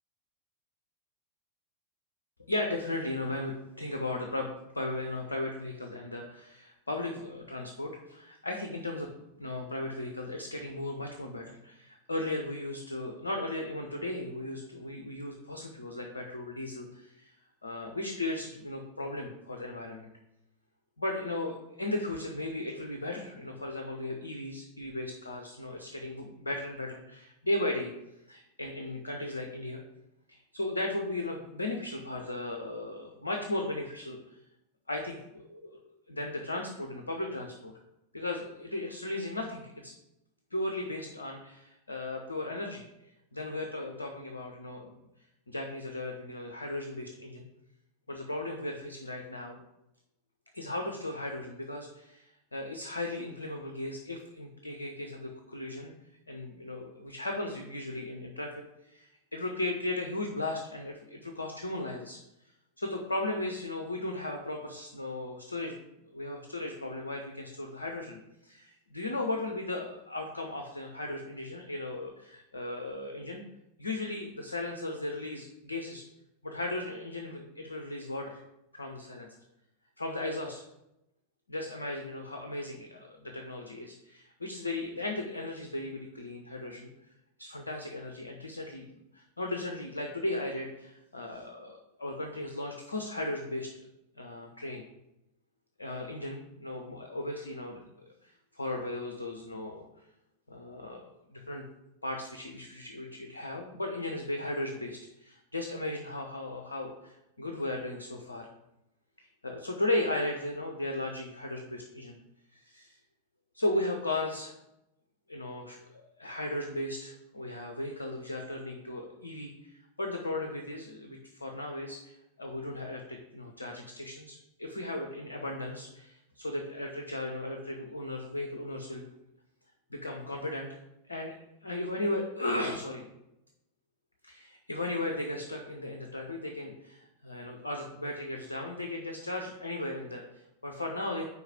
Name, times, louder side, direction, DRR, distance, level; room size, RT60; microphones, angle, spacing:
voice 1, 2.5-4.5 4.7-9.1 9.4-17.3 17.6-20.1 21.0-27.9 28.3-29.8 30.3-34.4 34.9-35.8 36.1-37.7 38.1-39.9 40.5-42.9 43.3-44.9 45.5-47.5 48.1-49.6 50.5-55.9 56.3-62.2 62.8-65.7 66.1-73.4 73.8-76.0 76.4-78.4 78.7-79.3 80.0-80.6 81.5-86.9 87.4-88.9 89.1-93.7 94.2-94.8 95.8-97.9 98.2-99.9 100.5-101.6 102.0-108.5 109.2-112.2 112.5-113.0 113.5-114.5 115.3-129.0 129.9-130.8 131.1-133.1 134.2-141.2, left 2 dB, 75° left, 3 dB, 0.7 m, -36 dB
5.1 x 4.7 x 4.9 m, 0.88 s
figure-of-eight pair, 90°, 0 cm